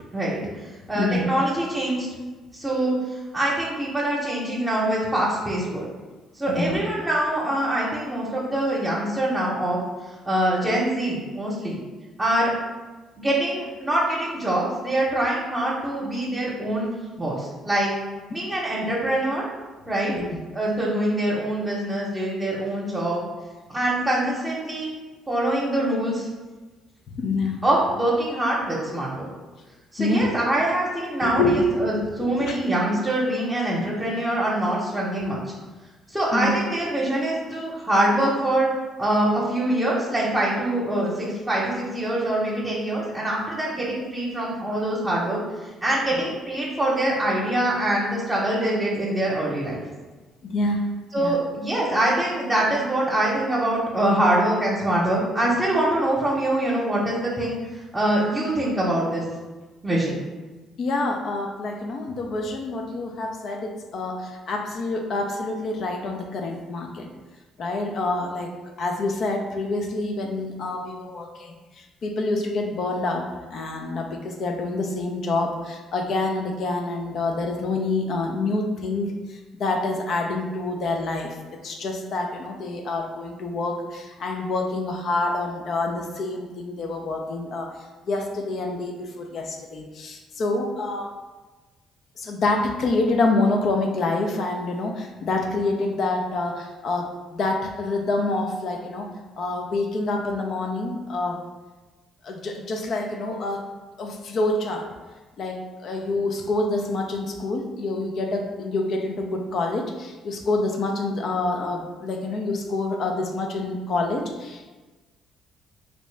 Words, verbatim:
right? Uh, Mm. Technology changed. So I think people are changing now with fast paced world. So everyone now, uh, I think most of the youngster now of uh, Gen Z mostly are getting not getting jobs. They are trying hard to be their own boss, like being an entrepreneur, right? Uh, so doing their own business, doing their own job, and consistently following the rules Yeah. of working hard with smart work. So Yeah. yes, I have seen nowadays uh, so many youngsters being an entrepreneur are not struggling much. So I think their vision is to hard work for uh, a few years, like five to uh, six, five to six years, or maybe ten years, and after that getting free from all those hard work and getting paid for their idea and the struggle they did in their early life. Yeah. Yeah. So yes, I think that is what I think about uh, hard work and smart work. I still want to know from you, you know, what is the thing uh, you think about this vision? Yeah, uh, like you know, the vision what you have said, it's uh, absolutely absolutely right on the current market, right? Uh, like as you said previously, when uh, we were working, people used to get burned out, and uh, because they are doing the same job again and again, and uh, there is no any uh, new thing that is adding to their life. It's just that you know they are going to work and working hard on uh, the same thing they were working uh, yesterday and day before yesterday. So uh, so that created a monochromic life, and you know that created that uh, uh, that rhythm of like you know uh, waking up in the morning, uh, uh, ju- just like you know uh, a flow chart. Like uh, you score this much in school, you, you get a you get into good college. You score this much in uh, uh, like you know you score uh, this much in college,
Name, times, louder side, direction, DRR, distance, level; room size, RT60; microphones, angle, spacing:
voice 1, 0.1-2.1 2.5-5.9 6.4-9.8 10.2-11.8 12.2-12.5 13.2-16.9 17.2-17.9 18.3-19.5 19.9-20.1 20.5-23.3 23.7-24.9 25.3-26.3 27.6-29.3 29.9-31.5 31.8-35.4 36.1-38.7 39.0-49.8 51.1-59.2 59.8-60.1, right 1 dB, 20° right, -6 dB, 0.9 m, -24 dB
voice 2, 6.5-6.8 20.1-20.3 27.1-27.6 30.0-30.3 31.2-32.1 32.4-32.6 36.3-36.5 50.4-50.9 51.2-51.4 60.8-67.1 67.6-68.5 68.8-81.4 81.6-87.7 88.1-91.1 92.2-101.4 102.2-103.7 104.0-104.9 105.4-114.7, left 2 dB, 55° left, 3 dB, 0.5 m, -27 dB
3.0 x 2.7 x 3.3 m, 1.2 s
hypercardioid pair, 50°, 0 cm